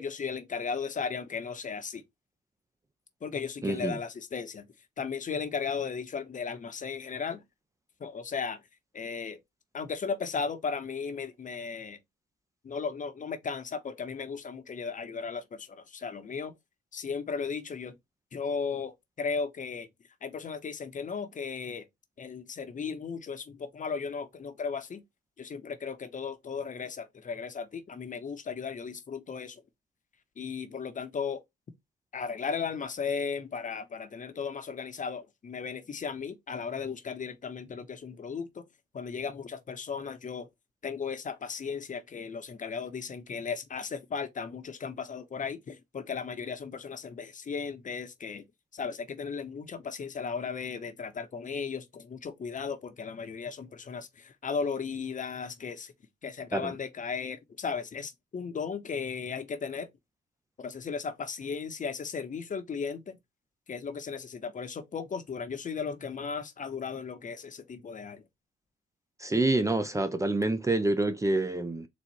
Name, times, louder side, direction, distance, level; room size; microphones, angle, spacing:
voice 1, 0.0-2.0 3.2-4.7 5.0-7.4 8.0-8.6 8.9-9.4 9.7-12.0 12.6-16.5 16.9-18.0 18.3-19.9 20.2-21.8 22.2-25.0 25.4-29.6 30.4-31.4 32.1-38.6 38.9-40.5 40.8-48.4 48.7-55.9 56.2-59.9 60.6-63.2 63.7-68.2, left 5 dB, 40° left, 0.9 m, -36 dB
voice 2, 3.6-4.0 56.5-56.7 69.2-71.9, right 2 dB, 15° right, 0.6 m, -27 dB
4.1 x 2.4 x 4.6 m
cardioid pair, 90°, 20 cm